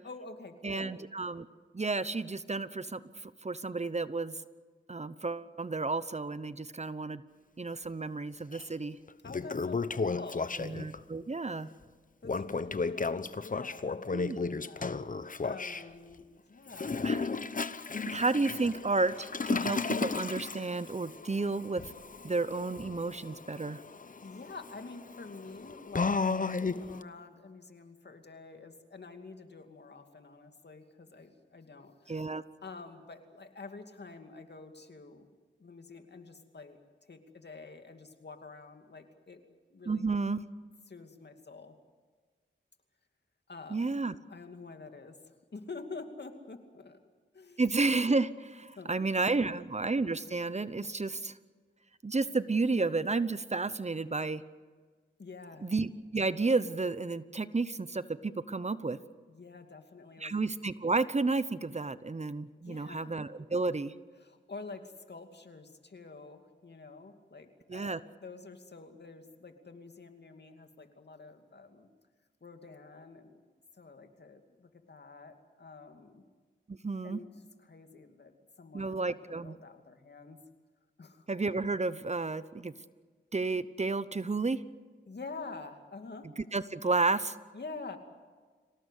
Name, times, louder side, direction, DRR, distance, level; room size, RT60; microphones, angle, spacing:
voice 1, 0.0-0.9 9.2-10.5 12.2-13.9 14.2-14.9 15.4-17.2 24.2-32.2 32.6-35.3 35.6-39.4 39.7-40.1 40.9-41.8 43.5-44.0 44.3-47.0 47.3-47.6 48.8-49.4 55.2-55.7 59.3-60.3 62.6-63.2 64.2-71.9 72.4-73.4 73.7-76.2 77.0-77.3 77.6-79.0 79.4-80.4 81.0-81.3 85.1-86.3 87.5-88.0, left 3 dB, 60° left, 6 dB, 2.6 m, -48 dB
voice 2, 0.6-1.5 1.7-4.4 4.9-7.2 7.6-9.0 10.6-11.7 14.1-14.4 17.0-17.3 18.0-21.8 22.2-23.8 32.1-32.4 39.9-40.4 43.7-44.2 47.6-51.3 52.0-54.4 55.6-59.0 60.2-63.9 67.7-68.0 76.7-77.2 78.7-79.6 81.3-82.7 83.3-84.6 86.5-87.4, right 3 dB, 35° right, 15 dB, 0.9 m, -31 dB
Toilet flush, 8.5-8.6 9.1-11.0 12.2-15.8 16.7-27.0, left 4 dB, 40° left, 0.9 m, -34 dB
26.0 x 17.5 x 8.3 m, 1.5 s
cardioid pair, 50°, 20 cm